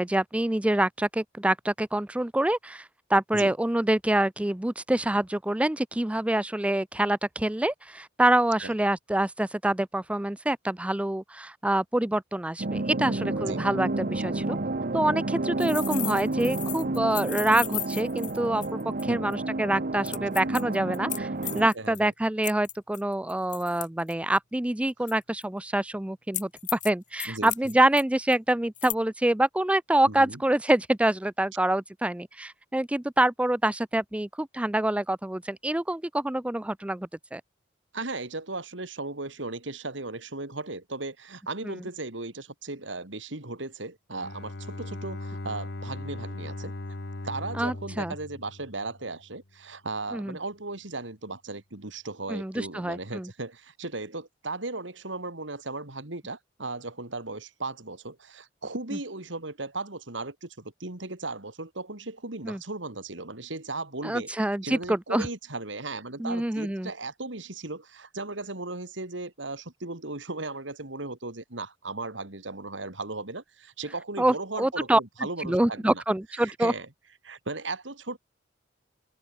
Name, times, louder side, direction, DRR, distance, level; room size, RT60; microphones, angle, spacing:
voice 1, 0.0-14.6 14.9-21.3 21.5-37.4 41.6-41.8 47.6-48.1 50.1-50.4 52.3-53.3 62.4-62.6 64.0-65.3 66.2-66.9 74.2-75.0 75.4-76.7, right 1 dB, 5° right, 0.4 m, -26 dB
sound 1, 12.6-21.7, right 2 dB, 50° right, 1.1 m, -30 dB
sound 2, 15.6-19.0 19.3-19.4 20.1-22.0 22.4-24.4 25.1-25.4 26.3-26.9 27.2-28.0 28.3-28.4 28.8-28.9, left 13 dB, 40° left, 4.0 m, -35 dB
voice 2, 21.5-22.1 27.3-27.5 30.0-30.4 37.9-46.7 47.2-64.3 64.6-76.0 76.3-76.9 77.2-78.2, right 3 dB, 75° right, 3.0 m, -36 dB
Bowed string instrument, 44.1-49.4, left 2 dB, 60° left, 1.4 m, -39 dB
open air
head